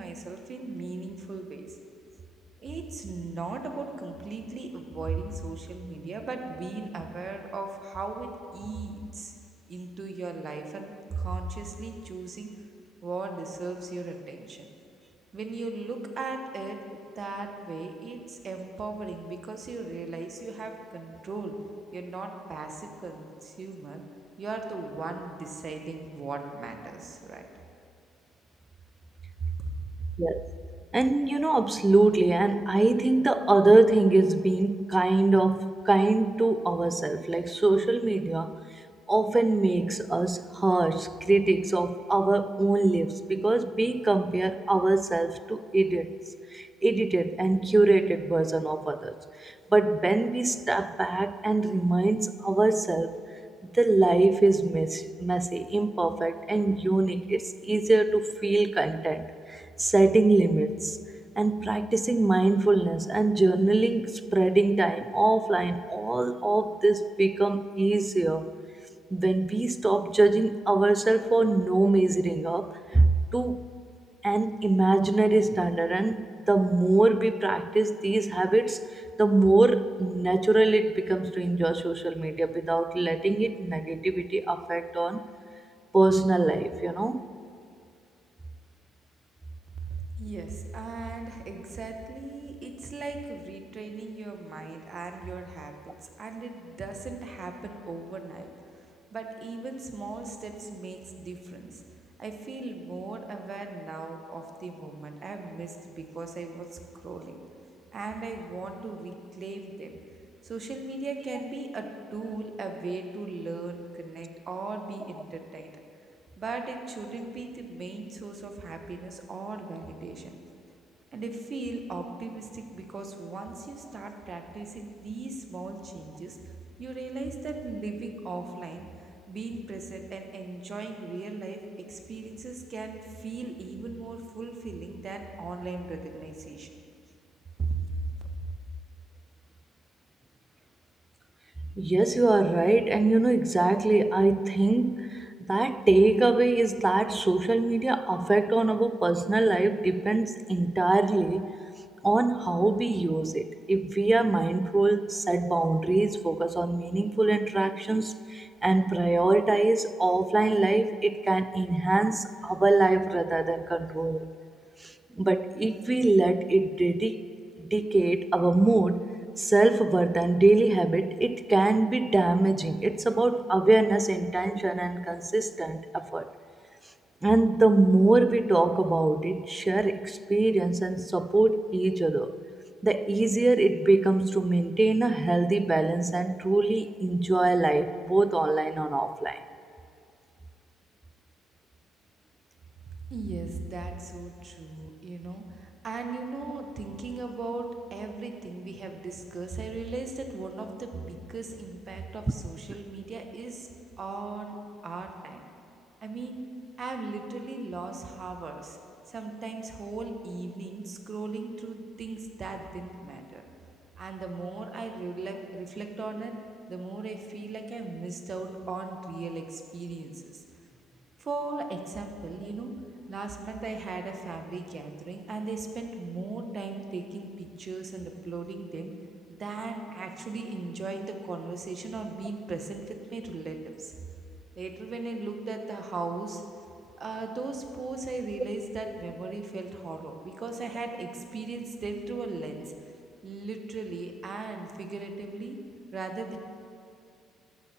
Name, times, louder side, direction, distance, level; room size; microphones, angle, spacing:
voice 1, 0.0-1.8 2.6-9.3 9.7-12.5 13.0-14.7 15.3-16.8 17.1-21.6 21.9-24.0 24.4-27.5 29.4-30.2 89.8-98.5 99.1-101.8 102.2-106.7 106.9-107.4 107.9-110.0 110.4-115.7 116.4-120.3 121.1-126.4 126.8-136.7 137.6-138.3 192.9-203.7 204.0-204.6 204.8-205.4 206.0-206.4 206.8-208.8 209.1-213.4 214.0-216.3 216.7-220.4 221.2-222.7 223.1-228.9 229.4-233.9 234.6-236.4 237.0-242.7 243.2-245.6 245.9-246.4, right 3 dB, 40° right, 1.1 m, -37 dB
voice 2, 30.9-38.6 39.1-46.1 46.5-49.2 49.4-53.2 53.6-61.0 61.4-68.5 69.1-73.7 74.2-85.3 85.9-87.3 141.8-151.5 152.0-164.3 164.8-167.2 167.6-169.1 169.4-176.3 177.2-182.4 182.8-189.4, right 2 dB, 15° right, 0.4 m, -24 dB
14.0 x 6.5 x 4.3 m
cardioid pair, 110°, 0 cm